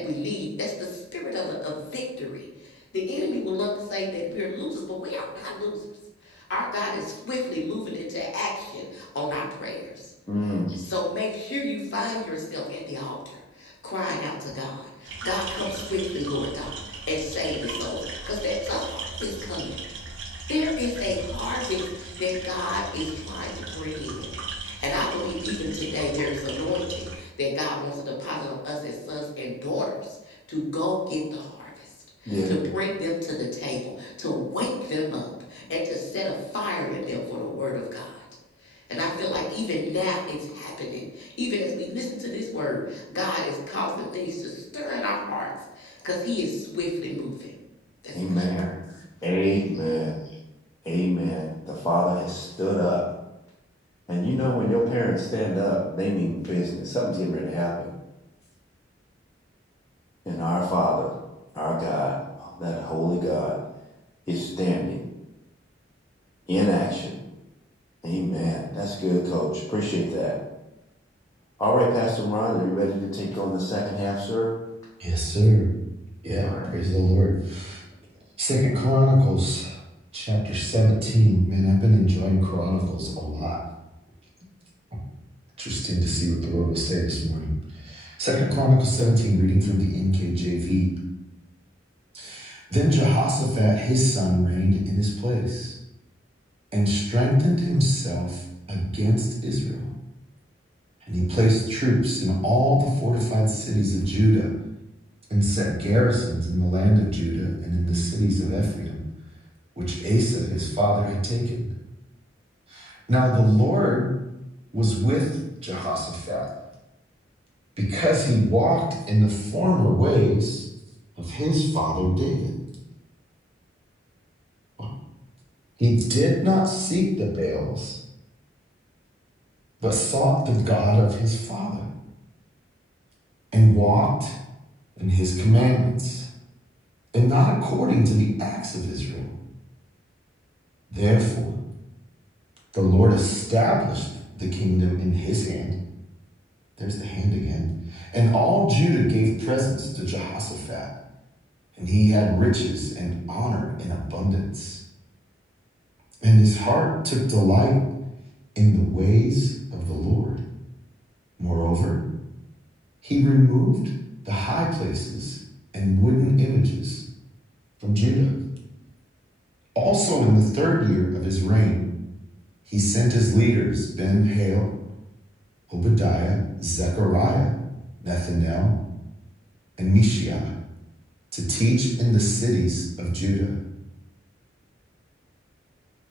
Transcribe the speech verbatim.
lead. That's the spirit of, of victory. The enemy will love to say that we're losers, but we are not losers. Our God is swiftly moving into action on our prayers. Mm. So make sure you find yourself at the altar, crying out to God. God, come swiftly, Lord God, and save the souls, because that's a harvest coming. There is a harvest that God is trying to bring in. And I believe even today there is anointing that God wants to deposit on us as sons and daughters to go get the harvest, yeah. to bring them to the table, to wake them up, and to set a fire in them for the word of God. And I feel like even now it's happening. Even as we listen to this word, God is causing things to stir in our hearts because he is swiftly moving. That's Amen. Amen. Amen. The Father has stood up. And you know when your parents stand up, they mean business. Something's getting ready to happen. And our Father, our God, that holy God, is standing in action. Amen. That's good, Coach. Appreciate that. All right, Pastor Ron, are you ready to take on the second half, sir? Yes, sir. Yeah, praise the Lord. Second Chronicles chapter seventeen. Man, I've been enjoying Chronicles a lot. Interesting to see what the Lord will say this morning. Second Chronicles seventeen, reading from the N K J V. Then Jehoshaphat, his son, reigned in his place, and strengthened himself against Israel. And he placed troops in all the fortified cities of Judah, and set garrisons in the land of Judah and in the cities of Ephraim, which Asa his father had taken. Now the Lord was with Jehoshaphat, because he walked in the former ways of his father David. He did not seek the Baals, but sought the God of his father, and walked in his commandments, and not according to the acts of Israel. Therefore, the Lord established the kingdom in his hand. There's the hand again. And all Judah gave presents to Jehoshaphat, and he had riches and honor in abundance. And his heart took delight in the ways of the Lord. Moreover, he removed the high places and wooden images from Judah. Also in the third year of his reign, he sent his leaders Ben-Hail, Obadiah, Zechariah, Nethanel, and Mishiah to teach in the cities of Judah.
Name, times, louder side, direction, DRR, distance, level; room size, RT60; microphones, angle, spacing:
voice 1, 0.0-5.8 6.2-10.1 10.7-19.8 20.5-31.9 32.2-38.2 38.6-47.5 48.0-48.6, left 2 dB, 70° left, -2 dB, 0.8 m, -30 dB
voice 2, 10.3-10.7 32.3-32.5 48.1-48.7 49.2-50.1 50.8-53.1 54.1-57.9 60.3-61.1 61.5-63.6 64.3-65.0 66.5-67.2 68.0-70.4 71.6-74.5 76.4-76.7, equal, 20° left, -5 dB, 0.5 m, -25 dB
sound 1, 15.0-27.2, right 3 dB, 75° right, 0.5 m, -37 dB
voice 3, 75.0-75.7 76.2-77.8 78.4-79.8 80.1-83.6 85.6-90.9 92.1-95.8 96.7-99.9 101.1-104.5 105.3-109.0 109.8-111.6 112.7-114.1 114.7-116.5 117.8-120.7 121.2-122.5 124.8-124.9 125.8-128.0 129.8-131.8 133.5-134.4 135.0-136.3 137.1-139.2 140.9-141.6 142.7-145.7 146.8-150.9 151.8-154.8 156.2-157.8 158.6-160.4 161.4-162.0 163.0-163.8 164.2-165.4 165.7-167.0 167.8-168.3 169.8-171.8 172.7-174.7 175.7-177.5 178.0-178.7 179.8-180.5 181.3-183.6, equal, 35° right, -3 dB, 0.8 m, -22 dB
3.0 x 2.6 x 3.0 m, 0.94 s
head